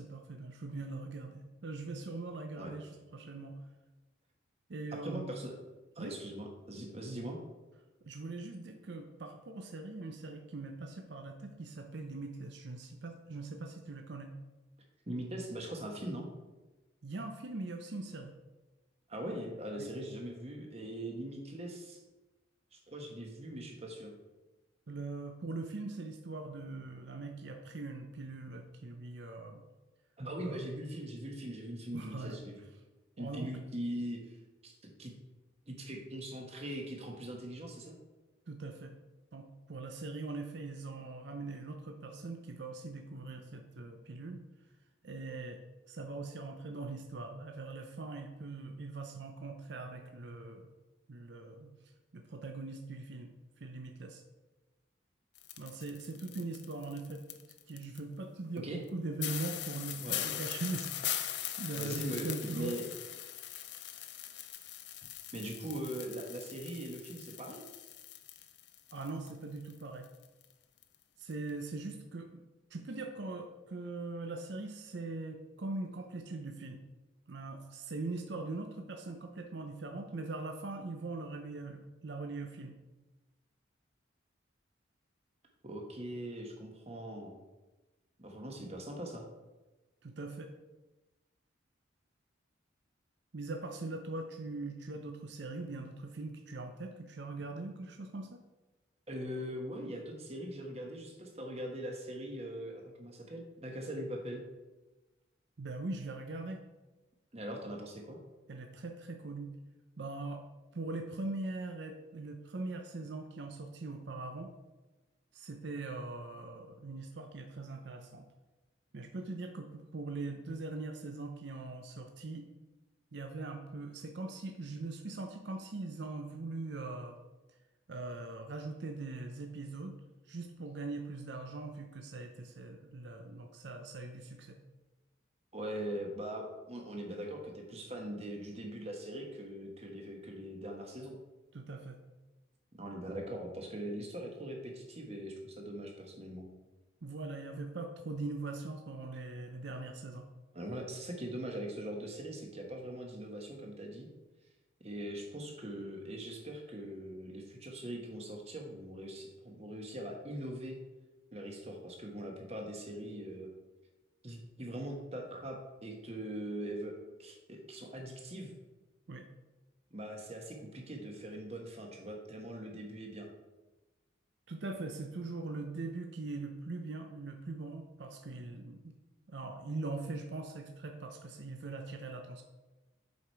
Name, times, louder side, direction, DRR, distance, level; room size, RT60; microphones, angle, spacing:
voice 1, 0.0-3.6 4.7-5.3 6.0-6.2 8.0-14.3 17.0-18.3 19.8-19.9 24.9-29.6 30.4-30.6 31.9-32.4 33.2-33.5 38.5-38.9 39.3-44.4 45.0-45.6 45.9-50.7 51.1-51.7 52.1-54.2 55.6-57.2 57.7-61.3 61.6-62.8 68.9-70.1 71.2-72.4 72.7-76.8 77.3-82.8 90.0-90.5 93.3-98.3 105.6-106.6 108.5-109.5 110.0-110.4 110.7-114.5 115.3-118.3 118.9-122.5 123.1-127.2 127.9-130.0 130.3-134.6 141.5-142.0 147.0-150.3 169.1-169.3 174.5-179.0 179.3-182.4, right 3 dB, 60° right, 4 dB, 0.6 m, -41 dB
voice 2, 5.0-5.5 5.9-7.4 15.1-16.3 19.1-22.0 22.7-24.1 30.2-32.6 33.2-34.4 34.6-35.1 35.7-38.0 58.6-58.8 60.0-60.4 61.8-62.8 65.3-67.6 85.6-87.4 88.2-89.3 99.1-104.4 107.3-108.2 135.5-141.1 142.8-146.5 150.5-154.1 154.8-160.8 161.3-163.5 164.2-166.9 167.2-168.5 169.9-173.3, right 1 dB, 30° right, 2 dB, 1.2 m, -41 dB
Household - Kitchen - Frying Pan Sizzle, 55.4-58.0 58.6-58.7 58.9-59.0 59.2-69.3 69.6-70.5 70.8-71.0 71.3-71.5, left 12 dB, 60° left, 0.5 m, -41 dB
7.1 x 4.9 x 4.6 m, 1.1 s
head